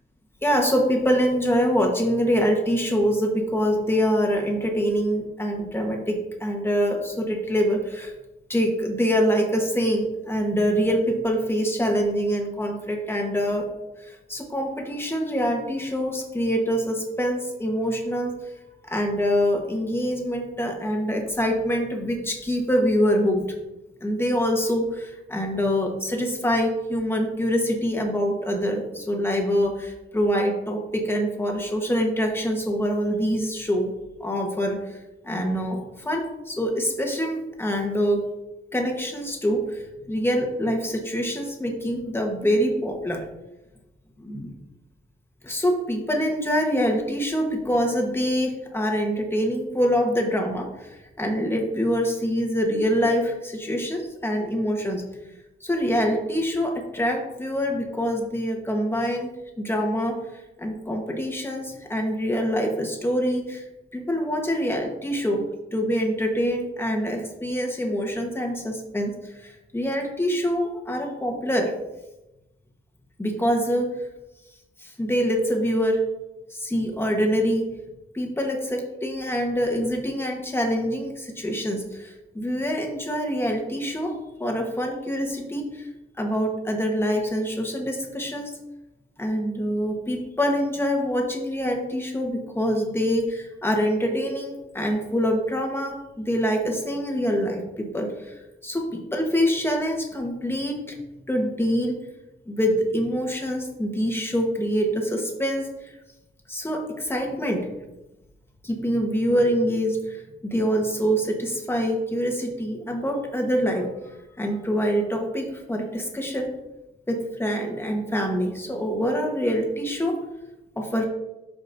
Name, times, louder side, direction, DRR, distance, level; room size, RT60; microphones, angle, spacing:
voice 1, 0.4-8.1 8.5-13.7 14.0-18.3 18.8-23.5 24.0-33.9 34.2-35.0 35.2-38.2 38.7-43.3 44.2-44.5 45.4-55.0 55.6-59.3 59.6-60.2 60.6-63.6 63.9-65.4 65.7-71.7 73.2-73.9 74.8-76.0 76.5-77.7 78.1-84.1 84.4-85.9 86.2-88.5 89.2-98.3 98.6-100.9 101.3-101.9 102.4-105.7 106.5-107.7 108.6-113.9 114.4-116.5 117.1-120.2 120.7-121.1, equal, 10° left, 1 dB, 1.3 m, -25 dB
12.0 x 5.1 x 2.7 m, 0.98 s
wide cardioid pair, 150°, 21 cm